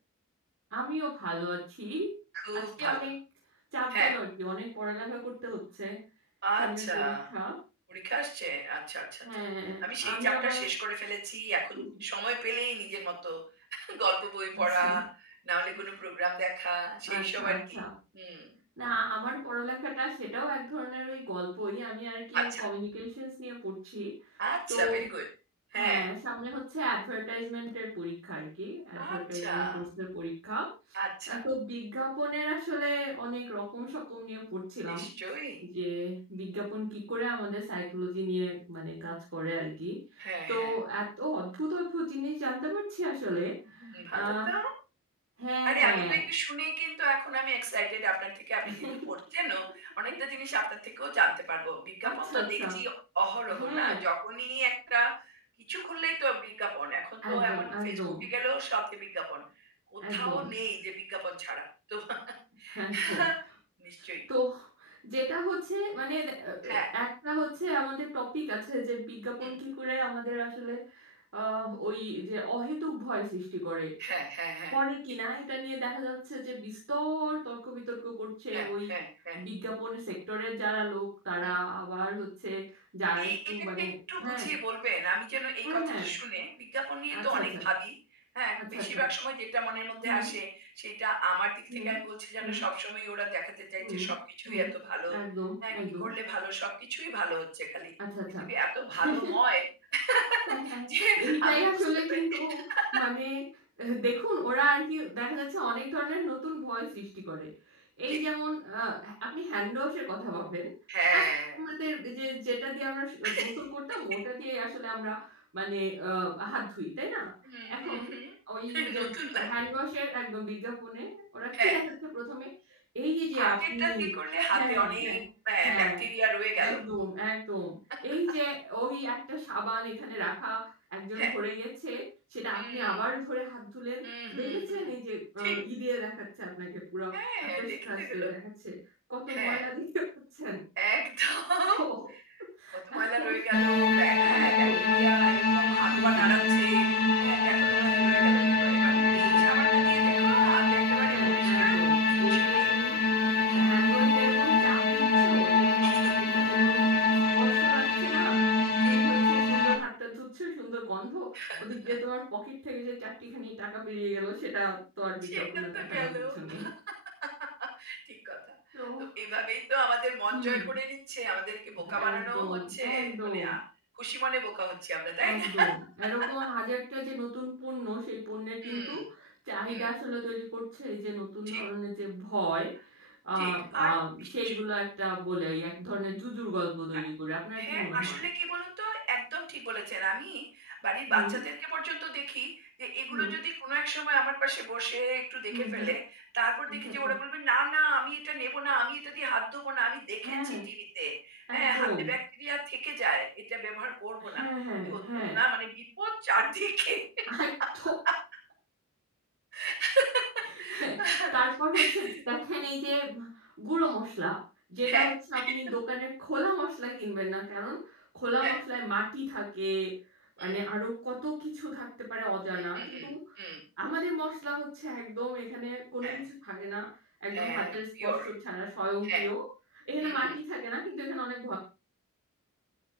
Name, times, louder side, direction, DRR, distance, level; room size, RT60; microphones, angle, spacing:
voice 1, 0.7-2.1 2.8-3.2 3.7-6.0 6.6-7.6 9.2-10.6 11.7-11.9 14.8-15.0 17.1-17.9 18.8-24.1 24.7-25.1 25.7-30.7 31.3-35.0 35.6-44.5 45.4-46.2 48.6-49.1 52.0-52.8 53.6-54.0 57.2-58.3 60.0-60.5 62.7-63.3 64.0-73.9 74.7-78.9 79.3-84.5 85.6-86.1 87.1-87.6 88.5-89.0 90.0-90.3 91.7-92.0 92.4-92.6 93.8-94.1 94.4-94.7 95.1-96.1 98.0-98.4 98.9-99.3 100.5-100.9 101.2-103.4 103.8-110.7 111.1-111.2 111.6-117.3 117.7-118.1 118.5-124.1 124.5-125.2 125.6-126.0 126.6-127.8 128.0-130.6 130.9-132.0 132.3-134.0 134.3-137.1 137.6-138.8 139.1-140.0 140.3-140.6 141.7-142.0 142.6-143.4 144.2-144.9 145.9-146.3 148.9-149.4 151.1-153.0 153.3-157.0 157.3-158.4 158.8-166.7 168.7-169.3 170.3-170.7 171.9-173.6 175.2-188.2 191.1-191.4 193.1-193.3 195.5-195.9 196.7-197.1 200.2-200.6 201.5-202.1 204.2-205.4 207.3-207.9 210.5-211.0 211.3-214.4 214.7-219.9 220.4-223.4 223.8-226.9 227.2-229.4 229.7-231.6, right 1 dB, 75° right, -2 dB, 4.8 m, -34 dB
voice 2, 2.3-3.0 3.9-4.1 6.4-7.2 7.9-9.3 9.8-13.4 13.7-15.0 15.4-17.8 18.1-18.5 22.3-22.6 24.4-25.2 25.7-26.1 29.0-29.8 30.9-31.4 34.9-35.6 40.2-40.7 43.8-44.7 45.7-55.1 55.7-58.0 58.3-58.8 59.1-59.4 59.9-61.6 61.9-62.0 62.6-63.3 63.8-64.2 66.6-66.9 74.0-74.7 78.5-79.4 81.4-81.5 83.2-83.4 83.8-87.9 88.4-94.2 94.4-95.2 95.6-97.9 98.5-99.6 99.9-100.4 100.7-101.6 102.1-102.4 102.9-103.0 110.9-111.5 113.2-113.5 117.5-118.3 118.7-119.5 121.5-121.8 123.4-125.2 125.5-126.8 131.2-131.3 132.5-133.0 134.0-134.6 135.4-135.6 137.1-138.3 139.3-139.6 140.8-141.8 142.9-151.8 152.3-152.7 153.5-153.7 155.8-156.1 158.8-159.0 161.3-161.6 165.3-165.4 165.7-166.7 167.8-168.0 168.2-168.4 168.8-168.9 169.2-173.6 174.0-175.7 178.6-179.0 179.7-179.9 181.5-181.6 183.4-183.9 184.4-184.5 187.6-204.4 204.9-207.0 209.5-211.3 211.7-212.0 214.9-215.1 218.4-218.5 220.4-220.6 222.5-223.1 223.4-223.6 226.0-226.2 227.3-228.2 229.1-229.3 230.0-230.3, right 4 dB, 50° right, 0 dB, 6.9 m, -31 dB
sound 1, 143.5-159.8, left 3 dB, 50° left, 2.6 m, -24 dB
15.0 x 12.0 x 3.7 m, 0.29 s
head